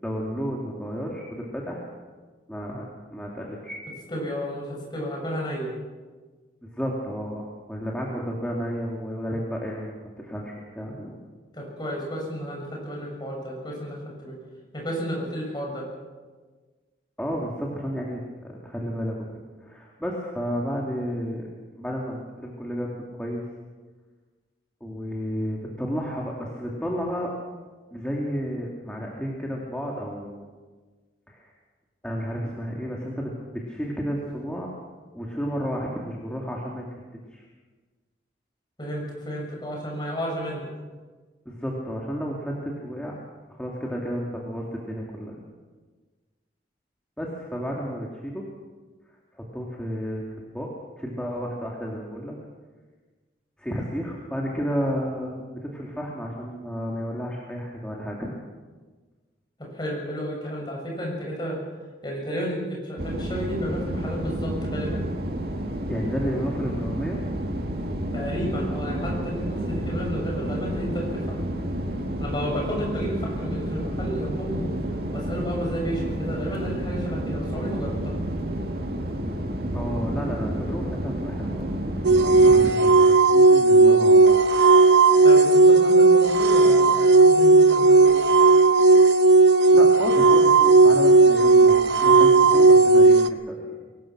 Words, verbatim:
لو اللون متغيرش فضل فاتح، ما ما تقلبش. هتستوي اه مش هتستوي، هاكلها نية. بالظبط اه، ولا بعد ما تاكلها نية ويقول عليك بقى ايه ما بتفهمش وبتاع. طب كويس كويس ان انا خدت بالي من الحوار ده، كويس انك خدت بالي، يعني كويس انك قلت لي الحوار ده. اه بالظبط، عشان يعني تخلي بالك وكده. بس فبعد بعد ما بتقلب كل ده كويس، وبتطلعها بقى، بس بتطلع بقى زي معلقتين كده في بعض، او انا مش عارف اسمها ايه، بس انت بت... بتشيل كده الصباع وتشيله مرة واحدة مش بالراحة عشان ما يتفتتش. فهمتك فهمتك اه، عشان ما يقعش منك. بالظبط، عشان لو اتفتت ووقع خلاص كده كده انت بوظت الدنيا كلها. بس فبعد ما بتشيله تحطهم في في اطباق، تشيل بقى واحدة واحدة زي ما بقولك، سيخ سيخ. وبعد كده بتطفي الفحم عشان ما, ما يولعش في أي حاجة ولا حاجة. طب حلو حلو قوي الكلام ده، على فكرة انت كده يعني تقريبا الشفات الشوي دي بيعملوها في المحلات بالظبط، خلي بالك. يعني ده اللي بيبقى في الإبراهيمية. تقريبا اه، يعني حتى الناس اللي بتعملها في الغرب الغربية دي بتاعت الفحم. انا ب- بقدر بجيب الفحم من في المحل يومهم، واسأله بقى هو ازاي بيشوي كده، غالبا قال لي حاجة شبه كده بس عمري ما جربتها. اه لا لا لا، التجربة بتاعتها هتبقى حلوة. أنصحك ممكن نجربها مع بعض. طب المستشفى عندك فاضي دلوقتي ولا لازم مثلا بعدين؟ لا فاضي فاضي فاضي، تعالى بس ايه نحط له كام كده، بعد كده ايه نبدأ فيه.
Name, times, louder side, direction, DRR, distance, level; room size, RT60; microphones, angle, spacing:
voice 1, 0.0-1.8 2.5-3.8 6.6-11.2 17.2-19.3 19.6-21.5 21.7-23.4 24.8-27.3 27.9-30.4 31.3-31.5 32.0-34.7 35.1-36.8 37.3-37.4 41.5-43.2 43.5-45.4 47.2-48.4 49.4-50.2 50.5-50.7 51.0-52.3 53.6-58.3 65.9-67.2 79.7-84.4 89.7-93.6, equal, 5° left, -3 dB, 2.4 m, -32 dB
voice 2, 4.1-5.7 11.5-14.4 14.7-15.9 38.8-40.7 59.6-61.6 62.0-65.0 68.1-71.4 72.2-74.7 75.1-78.2 85.2-88.2, equal, 25° left, -1 dB, 7.0 m, -32 dB
sound 1, 63.0-82.7, right 1 dB, 60° right, 2.2 m, -30 dB
sound 2, 82.0-93.3, right 3 dB, 75° right, 0.8 m, -15 dB
23.0 x 19.0 x 6.1 m, 1.4 s
head